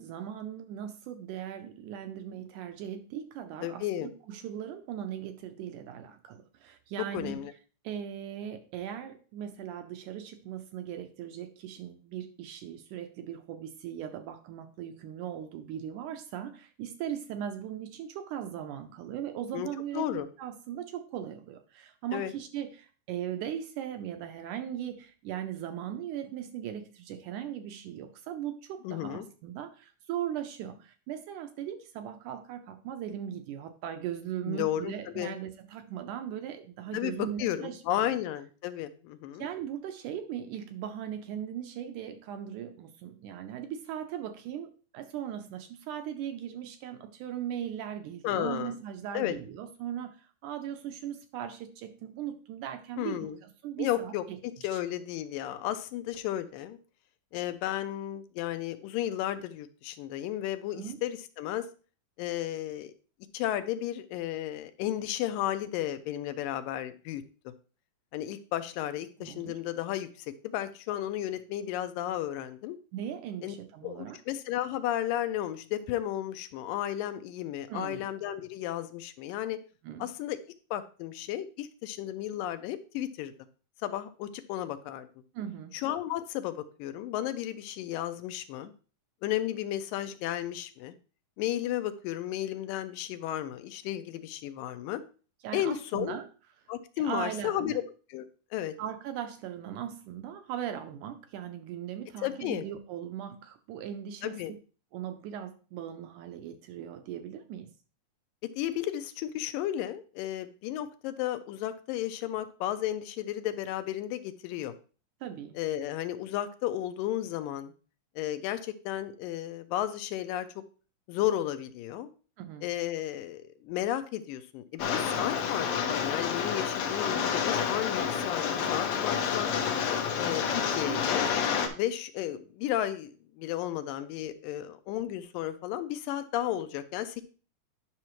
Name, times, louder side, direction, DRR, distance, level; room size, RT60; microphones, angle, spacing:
voice 1, 0.0-7.5 7.8-38.2 39.4-54.4 54.7-54.8 60.8-61.0 69.2-69.6 72.9-74.2 77.7-78.0 79.8-80.1 85.3-85.7 95.4-96.3 97.0-97.9 98.8-104.4 104.9-107.7 115.2-115.6 122.4-122.7 126.9-127.2 130.2-131.1, right 10 dB, 80° right, 7 dB, 1.9 m, -39 dB
voice 2, 3.6-4.1 7.1-7.5 19.5-19.7 19.9-20.3 22.1-22.3 28.8-29.3 34.5-35.3 36.9-39.5 48.2-48.7 49.1-49.3 53.0-53.4 53.8-54.2 54.6-56.8 57.3-61.7 62.2-62.9 63.3-67.2 68.1-72.8 73.4-73.6 73.8-79.6 80.0-80.4 80.7-83.3 83.8-85.1 85.7-88.7 89.2-91.0 91.4-95.0 95.5-96.2 96.7-97.8 98.1-98.3 98.5-98.7 102.2-102.7 104.2-104.5 108.6-114.7 115.6-117.7 118.2-120.5 121.1-122.1 122.6-128.4 128.7-129.5 130.2-131.3 131.8-137.2, left 12 dB, 85° left, 10 dB, 2.3 m, -33 dB
Rain, 124.8-131.7, left 7 dB, 70° left, 1.8 m, -29 dB
9.7 x 5.7 x 3.0 m, 0.37 s
omnidirectional pair, 4.0 m